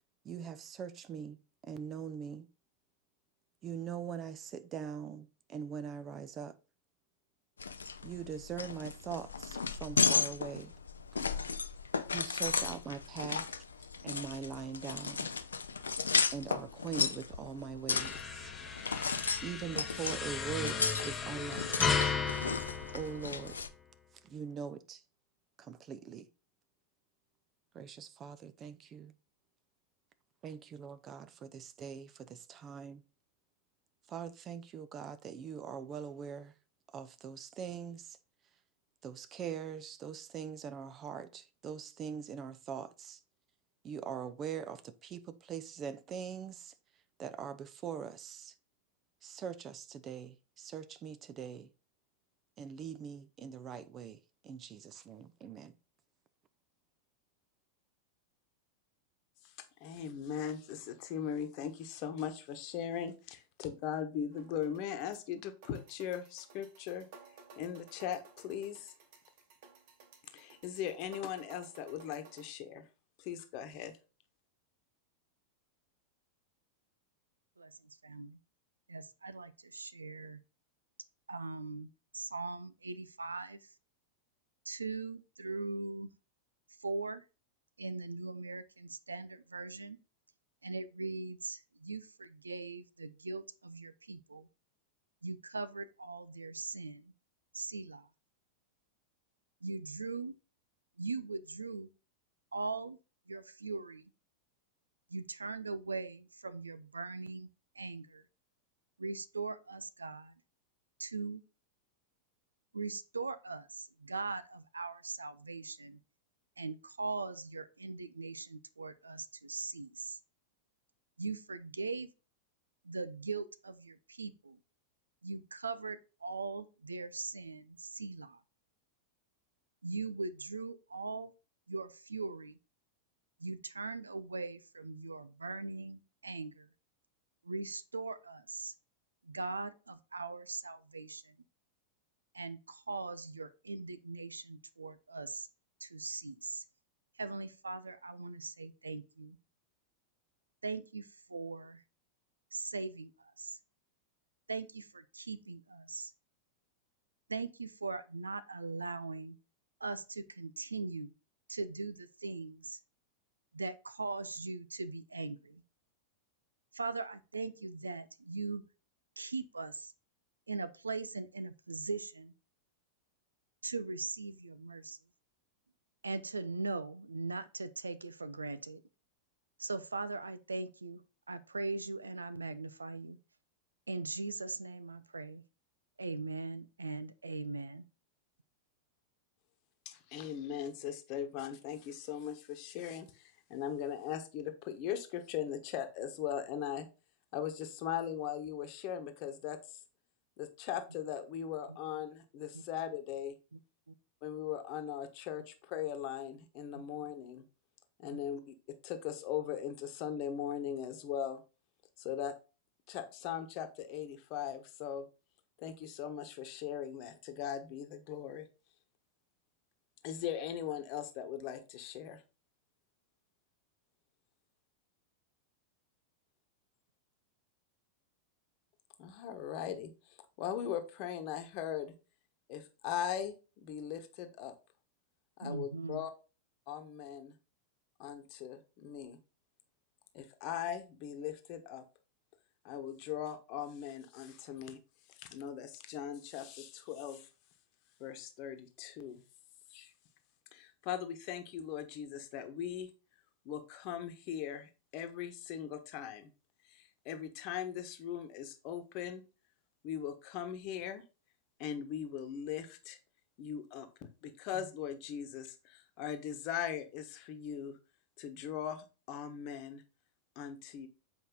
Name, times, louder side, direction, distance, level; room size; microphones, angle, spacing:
voice 1, 0.2-1.4 1.6-2.5 3.6-6.5 8.0-10.7 12.1-13.5 14.0-15.3 16.3-18.5 19.4-22.1 22.9-23.6 24.2-25.0 25.6-26.3 27.7-29.1 30.4-33.0 34.1-36.5 36.9-38.2 39.0-43.2 43.8-46.7 47.2-48.5 49.2-51.7 52.6-55.7, right 7 dB, 30° right, 0.7 m, -42 dB
sound 1, 7.6-23.7, left 5 dB, 75° left, 0.5 m, -35 dB
sound 2, 17.9-23.7, left 5 dB, 20° left, 0.9 m, -36 dB
voice 2, 59.8-67.0 67.6-68.9 70.3-72.9 73.2-73.9 189.8-196.9 197.3-199.8 200.4-203.4 204.2-207.4 208.0-208.5 208.8-211.4 212.0-212.3 212.9-215.1 215.6-218.5 220.0-222.2 229.0-231.9 232.5-234.5 235.4-236.1 236.7-237.3 238.0-239.2 240.1-241.8 242.6-244.8 245.1-247.3 248.0-249.2 249.7-249.9 250.5-252.9 253.4-256.3 256.7-259.2 259.8-261.0 261.6-263.0 263.4-267.8 268.2-269.8 270.4-270.9, left 9 dB, 45° left, 1.2 m, -39 dB
sound 3, 64.3-72.5, right 5 dB, 50° right, 1.6 m, -58 dB
voice 3, 77.6-78.4 78.9-80.4 81.3-83.7 84.7-86.1 86.8-87.2 87.8-90.0 90.6-94.5 95.2-97.1 97.5-98.1 99.6-100.3 101.0-101.9 102.5-103.0 103.3-104.1 105.1-107.5 107.8-108.2 109.0-110.3 111.0-111.4 112.7-116.0 116.6-120.2 121.2-122.1 122.8-124.6 125.2-128.4 129.8-131.3 131.7-132.6 133.4-136.7 137.4-138.7 139.2-141.4 142.3-145.5 145.8-146.6 147.2-149.4 150.6-151.8 152.5-153.6 154.5-156.1 157.3-159.4 159.8-161.1 161.5-162.8 163.5-165.6 166.7-168.6 169.2-169.9 170.5-172.3 173.6-175.0 176.0-178.8 179.6-181.0 181.3-183.2 183.9-185.4 186.0-187.9 201.7-201.8 202.5-202.6 203.5-203.6 203.9-204.0 206.7-206.8 208.1-208.2 235.4-236.1, right 3 dB, 75° right, 0.5 m, -40 dB
7.9 x 4.8 x 3.9 m
figure-of-eight pair, 90°, 0 cm